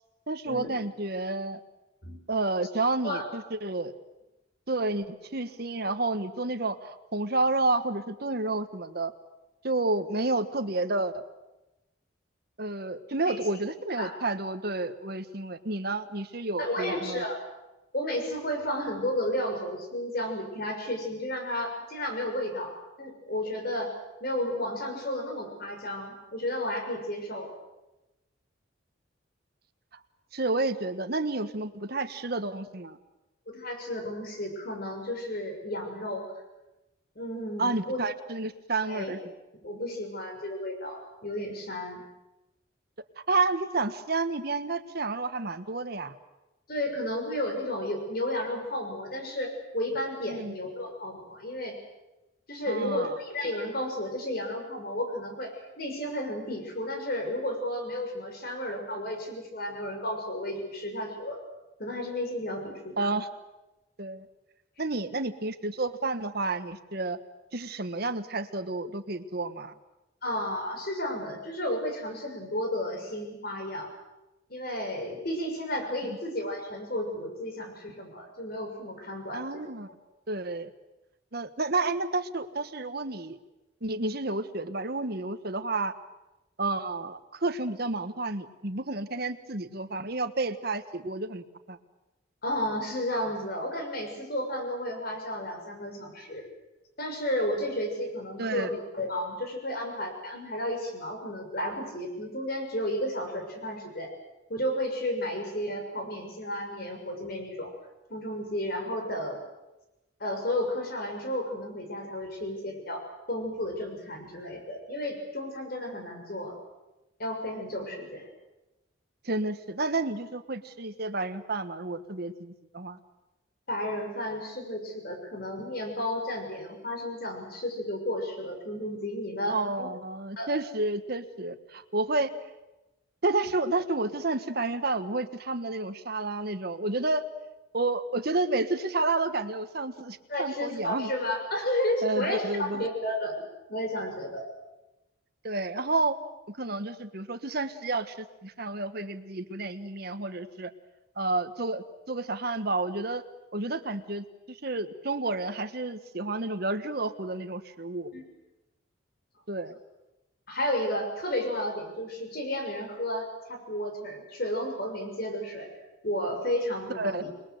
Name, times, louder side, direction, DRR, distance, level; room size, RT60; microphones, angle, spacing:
voice 1, 0.3-1.6 2.3-3.9 4.7-9.1 9.6-11.2 12.6-17.2 30.3-33.0 37.6-39.2 43.3-46.1 50.3-50.5 52.7-53.2 63.0-63.3 64.0-64.2 64.8-67.2 67.5-69.7 76.1-76.2 79.3-79.9 80.3-80.7 81.3-83.4 83.8-85.9 86.6-91.8 98.4-98.7 119.2-123.0 129.5-132.3 133.2-137.2 137.7-141.1 142.0-142.9 145.4-146.2 146.5-150.7 151.2-153.2 153.5-158.1 159.5-159.8 167.0-167.2, right 2 dB, 50° right, 9 dB, 1.4 m, -30 dB
voice 2, 16.6-17.4 17.9-22.7 23.0-23.9 24.2-27.5 33.5-36.2 37.2-38.0 38.8-39.1 39.6-42.0 46.7-51.8 52.5-61.4 61.8-63.1 70.2-73.9 74.5-79.5 92.4-96.5 97.0-104.1 104.5-107.7 108.1-109.4 110.2-113.0 113.3-116.6 117.2-118.3 123.7-129.9 130.4-130.5 140.3-143.4 143.7-144.5 158.1-158.2 160.5-165.7 166.0-167.3, left 1 dB, 50° left, 4 dB, 6.2 m, -32 dB
28.5 x 21.0 x 7.9 m, 0.99 s
head